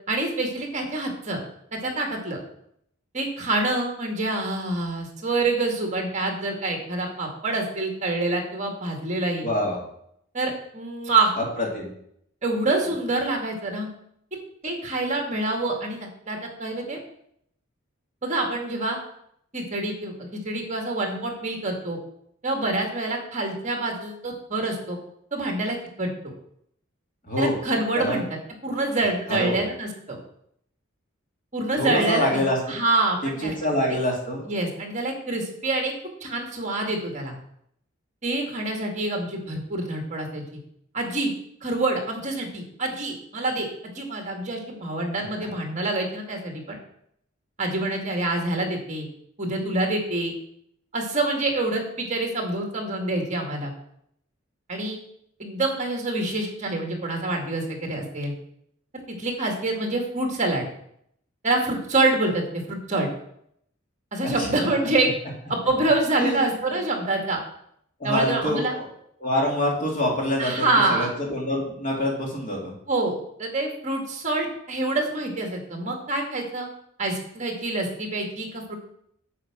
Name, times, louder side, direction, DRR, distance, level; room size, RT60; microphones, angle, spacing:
voice 1, 0.1-1.4 1.7-2.4 3.1-9.5 10.3-11.3 12.4-13.9 14.6-17.0 18.2-19.0 19.5-22.0 22.4-25.0 25.3-26.1 27.4-28.3 28.6-30.2 31.5-32.4 32.7-33.5 34.5-35.9 36.2-37.3 38.2-40.4 40.9-41.3 41.6-43.7 43.9-46.8 47.6-49.1 49.4-50.3 50.9-53.7 54.7-55.0 55.4-58.3 58.9-60.6 61.4-63.1 64.1-65.1 65.5-67.4 68.0-68.8 70.4-71.1 72.9-76.7 77.0-78.8, right 2 dB, 35° right, 2 dB, 2.1 m, -26 dB
voice 2, 9.4-9.8 11.4-11.9 27.3-27.6 28.0-28.2 29.3-29.6 31.8-32.6 33.2-34.4 64.2-64.5 66.2-66.6 68.0-68.9 69.2-72.7, left 1 dB, 40° left, -1 dB, 2.5 m, -25 dB
8.6 x 7.6 x 6.0 m, 0.72 s
head